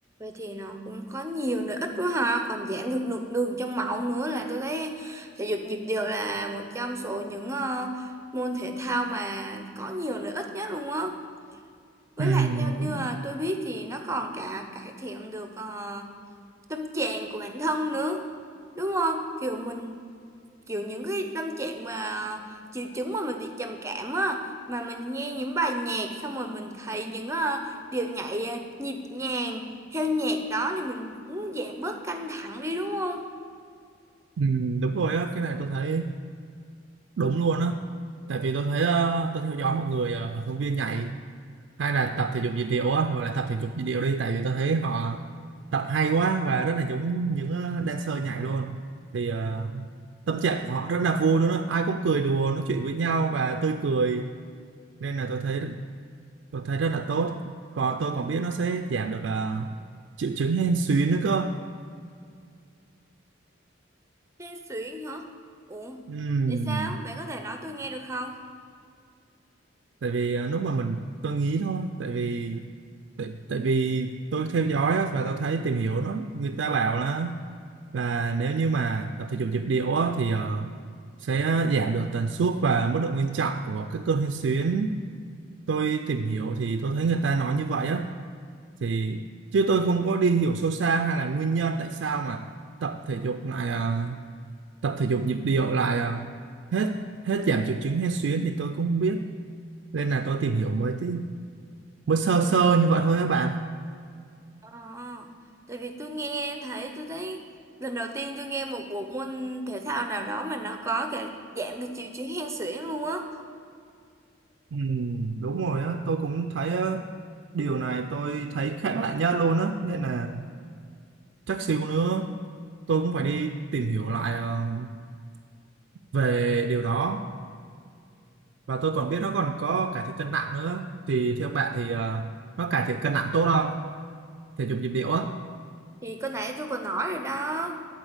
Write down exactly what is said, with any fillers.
Vậy thì nó cũng có nhiều lợi ích quá ha, còn giảm được được đường trong máu nữa, là tôi thấy thể dục nhịp điệu là một trong số những uh, môn thể thao mà có nhiều lợi ích nhất luôn á. Với lại theo như là tôi biết thì nó còn cả cải thiện được uh, tâm trạng của bản thân nữa, đúng không? Kiểu mình kiểu những cái tâm trạng mà triệu chứng mà mình bị trầm cảm á, mà mình nghe những bài nhạc xong rồi mình thấy những uh, điệu nhảy nhịp nhàng theo nhạc đó thì mình cũng giảm bớt căng thẳng đi, đúng không? Ừ, đúng rồi á, cái này tôi thấy đúng luôn á. Tại vì tôi thấy ờ, tôi theo dõi một người ờ, vận động viên nhảy hay là tập thể dục nhịp điệu á, hoặc là tập thể dục nhịp điệu đi, tại vì tôi thấy họ tập hay quá và rất là giống những ờ, dancer nhảy luôn. Thì ờ, tâm trạng của họ rất là vui luôn á, ai cũng cười đùa nói chuyện với nhau và tươi cười, nên là tôi thấy tôi thấy rất là tốt. Còn tôi còn biết nó sẽ giảm được ờ, triệu chứng hen suyễn nữa cơ. Hen suyễn hả? Ủa, vậy Ừm, sao? Bạn có thể nói tôi nghe được không? tại vì ờ, lúc mà mình tôi nghĩ thôi, tại vì tại, tại vì tôi theo dõi á, và tôi thấy tìm hiểu nó, người ta bảo là là nếu như mà tập thể dục nhịp điệu á, thì ờ, sẽ giảm được tần suất và mức độ nghiêm trọng của các cơn hen suyễn. Tôi tìm hiểu thì tôi thấy người ta nói như vậy á, thì chứ tôi không có đi hiểu sâu xa hay là nguyên nhân tại sao mà tập thể dục lại ờ, tập thể dục nhịp điệu lại ờ, hết hết giảm triệu chứng hen suyễn thì tôi cũng không biết, nên là tôi tìm hiểu mới tí mới sơ sơ như vậy thôi các bạn. Ờ, tại vì tôi nghe thấy tôi thấy lần đầu tiên tôi nghe một bộ môn thể thao nào đó mà nó có cái giảm được triệu chứng hen suyễn luôn á. Ừ, đúng rồi á, tôi cũng thấy ờ, điều này tôi thấy khác lạ nhất luôn á, nên là chắc xíu nữa tôi cũng phải đi tìm hiểu lại ờ, về điều đó. Và tôi còn biết nó còn có cải thiện cân nặng nữa, thì theo bạn thì ờ, nó cải thiện cân nặng tốt không, thể dục nhịp điệu á? Thì có nãy tôi còn nói rồi đó,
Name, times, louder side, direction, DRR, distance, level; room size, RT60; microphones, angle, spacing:
voice 1, 0.2-11.2 12.2-16.1 16.7-18.2 18.8-20.0 20.7-33.3 64.4-65.2 65.7-66.0 66.5-68.4 104.6-105.3 105.7-107.4 107.8-113.3 136.0-137.8, right 1 dB, 15° right, 5 dB, 0.7 m, -31 dB
voice 2, 12.2-13.1 34.4-36.1 37.2-37.8 38.3-41.1 41.8-45.2 45.7-48.8 49.1-49.9 50.3-54.3 55.0-55.8 56.5-57.4 57.8-59.7 60.2-61.6 66.1-67.0 70.0-72.6 73.2-77.4 77.9-80.7 81.2-85.0 85.7-88.1 88.8-89.2 89.5-92.5 92.8-94.2 94.8-96.3 96.7-97.0 97.2-99.2 99.9-101.3 102.1-103.6 114.7-117.0 117.5-120.4 121.5-122.3 122.9-124.9 126.1-127.3 128.7-132.3 132.6-133.8 134.6-135.3, right 4 dB, 70° right, 6 dB, 0.4 m, -26 dB
11.0 x 4.4 x 8.0 m, 2.3 s
head